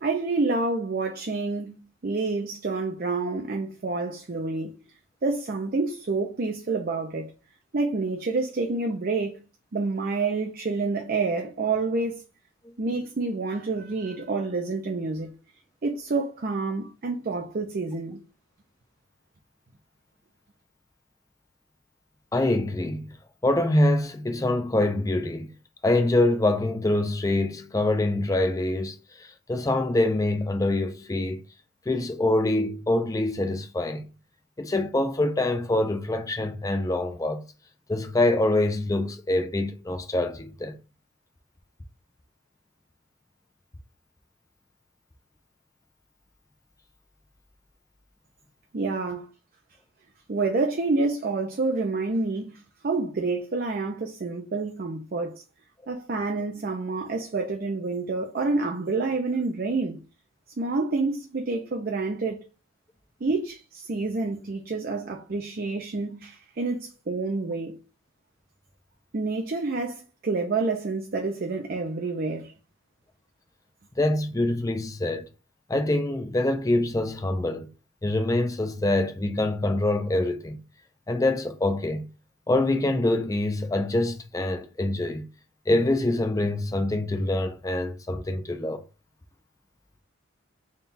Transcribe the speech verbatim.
I really love watching leaves turn brown and fall slowly. There's something so peaceful about it. Like nature is taking a break. The mild chill in the air always makes me want to read or listen to music. It's so calm and thoughtful season. I agree. Autumn has its own quiet beauty. I enjoyed walking through streets covered in dry leaves. The sound they make under your feet feels oddly, oddly satisfying. It's a perfect time for reflection and long walks. The sky always looks a bit nostalgic then. Yeah, weather changes also remind me how grateful I am for simple comforts. A fan in summer, a sweater in winter, or an umbrella even in rain. Small things we take for granted. Each season teaches us appreciation in its own way. Nature has clever lessons that is hidden everywhere. That's beautifully said. I think weather keeps us humble. It reminds us that we can't control everything, and that's okay. All we can do is adjust and enjoy. Every season brings something to learn and something to love.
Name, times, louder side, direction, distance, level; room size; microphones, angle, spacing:
voice 1, 0.0-1.8 2.0-4.7 5.2-7.3 7.7-9.4 9.7-12.2 12.8-15.3 15.8-18.2 48.7-49.3 50.3-55.4 55.9-60.0 60.6-62.4 63.2-67.7 69.1-72.5, right 3 dB, 45° right, 0.5 m, -28 dB
voice 2, 22.3-23.1 23.4-25.5 25.8-31.4 31.9-34.1 34.6-37.4 37.9-40.7 74.0-75.2 75.7-77.7 78.0-80.6 81.1-82.1 82.5-85.3 85.7-88.8, left 1 dB, 15° left, 0.4 m, -25 dB
3.6 x 2.3 x 4.0 m
head